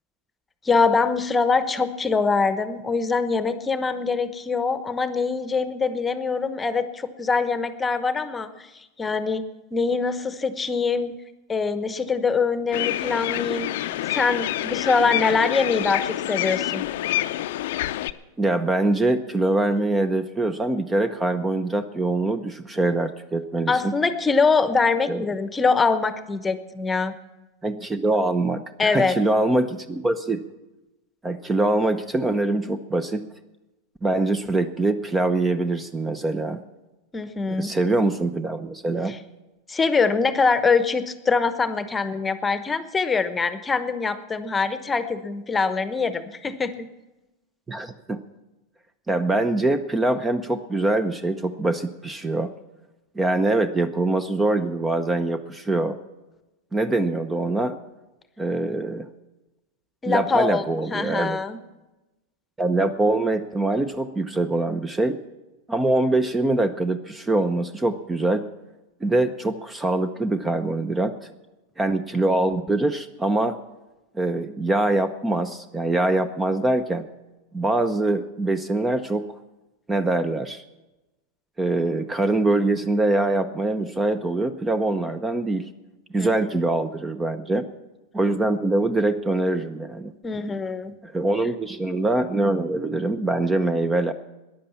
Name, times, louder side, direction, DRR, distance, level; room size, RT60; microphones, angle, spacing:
voice 1, 0.6-9.4 9.7-11.2 11.5-13.7 14.1-16.8 23.7-27.1 28.8-29.2 37.1-37.7 39.0-39.2 39.7-46.9 60.0-60.6 60.9-61.6 86.2-86.3 90.2-90.9, left 4 dB, 20° left, 11 dB, 1.0 m, -23 dB
Riverside Birds, 12.7-18.1, left 14 dB, 65° left, 0.5 m, -27 dB
voice 2, 18.4-23.9 25.1-25.2 27.6-30.4 31.2-33.3 34.0-36.6 37.5-39.2 47.7-48.2 49.1-52.5 53.2-56.0 56.7-57.8 58.4-59.1 60.1-61.4 62.6-65.2 65.7-68.4 69.0-71.2 71.8-73.6 74.1-77.1 77.5-79.2 79.9-80.6 81.6-85.7 86.1-87.7 88.1-90.1 91.0-94.1, right 2 dB, 15° right, 12 dB, 0.7 m, -23 dB
14.0 x 10.5 x 7.0 m, 1.0 s
hypercardioid pair, 95°, 0 cm